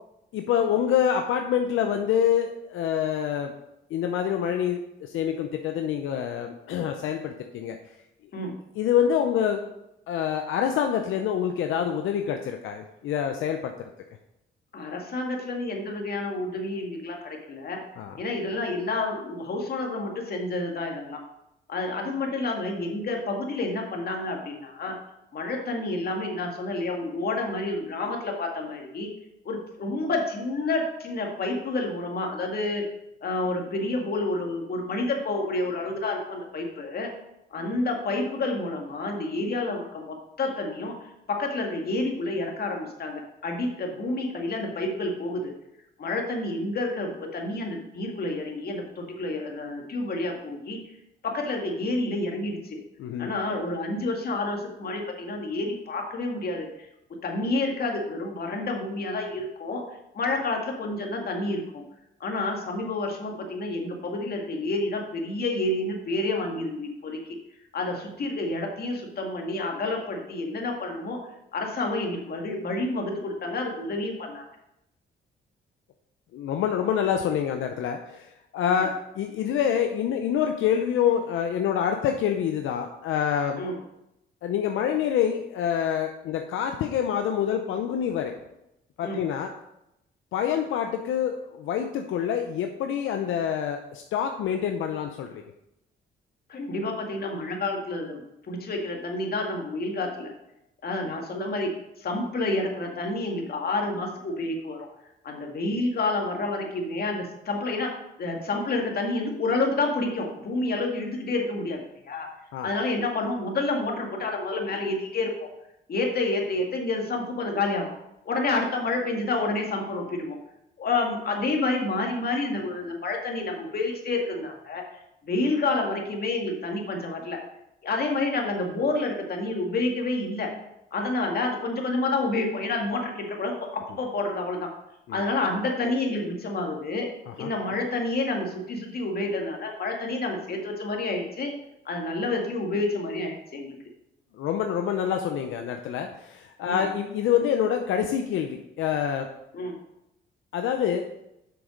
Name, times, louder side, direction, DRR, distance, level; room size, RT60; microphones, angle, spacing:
voice 1, 0.3-3.5 3.9-7.8 8.8-9.6 10.1-13.7 18.0-18.1 53.0-53.3 76.3-83.6 84.4-88.3 89.0-89.5 90.3-95.4 112.5-112.7 135.1-135.2 137.3-137.5 144.4-149.3 150.5-151.1, left 9 dB, 80° left, 5 dB, 0.7 m, -26 dB
voice 2, 14.7-17.8 18.2-21.2 21.7-24.9 25.3-29.1 29.5-32.8 33.2-37.1 37.5-41.0 41.3-45.5 46.0-50.8 51.2-52.8 53.2-56.9 57.2-59.8 60.1-61.8 62.2-67.4 67.7-71.2 71.5-74.4 78.7-78.9 83.6-83.8 89.0-89.2 96.5-98.2 98.5-100.3 100.8-101.7 102.0-104.9 105.2-112.3 112.6-115.3 115.9-117.9 118.2-120.4 120.8-124.8 125.2-127.4 127.8-130.5 130.9-134.7 135.1-137.1 137.4-141.5 141.9-143.8 146.6-146.9 149.5-149.8, left 2 dB, 50° left, 2 dB, 2.1 m, -29 dB
7.8 x 6.4 x 5.1 m, 0.85 s
cardioid pair, 90°, 20 cm